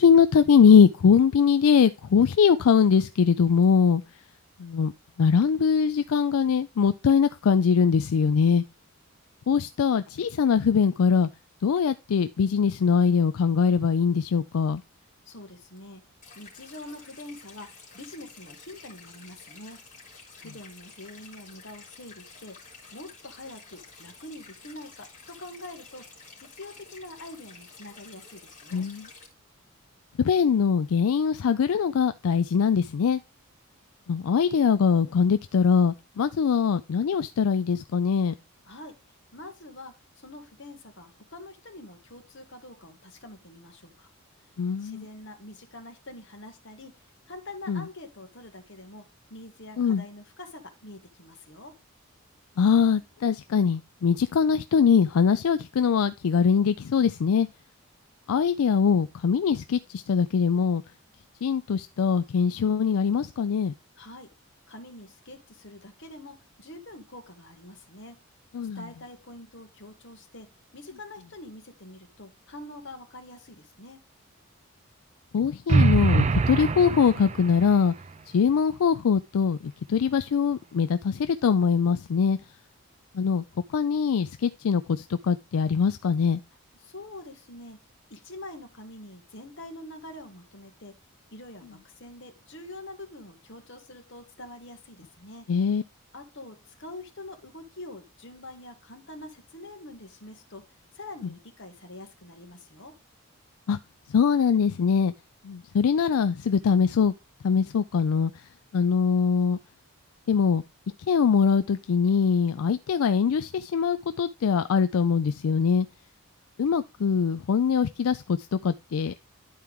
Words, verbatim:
勤のたびにコンビニでコーヒーを買うんですけれども、あの、並ぶ時間がね、もったいなく感じるんですよね。こうした小さな不便からどうやってビジネスのアイデアを考えればいいんでしょうか。そうですね。日常の不便さはビジネスのヒントになりますね。不便の原因や無駄を整理して、もっと早く楽にできないかと考えると、実用的なアイデアにつながりやすいですね。うん、不便の原因を探るのが大事なんですね。アイデアが浮かんできたら、まずは何をしたらいいですかね。はい、まずはその不便さが他の人にも共通かどうかを確かめてみましょうか。うん、自然な身近な人に話したり、簡単なアンケートを取るだけでも、うん、ニーズや課題の深さが見えてきますよ。うん、ああ、確かに身近な人に話を聞くのは気軽にできそうですね。アイデアを紙にスケッチしただけでもきちんとした検証になりますかね。はい、紙にスケッチするだけでも十分効果がありますね。伝えたいポイントを強調して身近な人に見せてみると反応が分かりやすいですね。コーヒーの受け取り方法を書くなら、注文方法と受け取り場所を目立たせると思いますね。あの他にスケッチのコツとかってありますかね。そうですね。いちまいの紙に全体の流れをまとめて、色や枠線で重要な部分を強調すると伝わりやすいですね。えー、あと使う人の動きを順番や簡単な説明文で示すと、さらに理解されやすくなりますよ。あ、そうなんですね。それならすぐ試そう試そうかな。あのー、でも意見をもらうときに相手が遠慮してしまうことってあると思うんですよね。うまく本音を引き出すコツとかって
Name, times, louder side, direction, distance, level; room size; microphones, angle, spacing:
voice 1, 0.0-4.0 4.6-4.9 5.2-8.6 9.5-11.3 11.6-14.8 28.7-29.1 30.2-33.2 34.1-38.3 44.6-45.0 47.7-47.8 49.8-50.0 52.6-57.5 58.3-60.8 61.4-63.7 68.5-68.8 75.3-77.9 78.3-82.4 83.1-83.4 83.7-86.4 95.5-95.8 103.7-103.8 104.1-105.1 105.4-107.1 107.4-108.3 108.7-109.6 110.3-110.6 111.1-115.9 116.6-119.1, left 6 dB, 80° left, 0.4 m, -22 dB
voice 2, 15.3-16.0 16.3-19.8 20.4-22.6 22.9-28.9 38.6-39.0 39.3-44.1 44.8-51.8 64.0-64.3 64.7-68.2 68.7-74.0 86.8-87.8 88.1-90.9 91.3-95.5 96.1-100.7 100.9-103.0, left 1 dB, 55° left, 1.5 m, -45 dB
sound 1, 16.2-29.3, left 4 dB, 35° left, 2.8 m, -50 dB
sound 2, 75.7-77.7, right 3 dB, 30° right, 0.3 m, -23 dB
11.0 x 4.5 x 3.5 m
head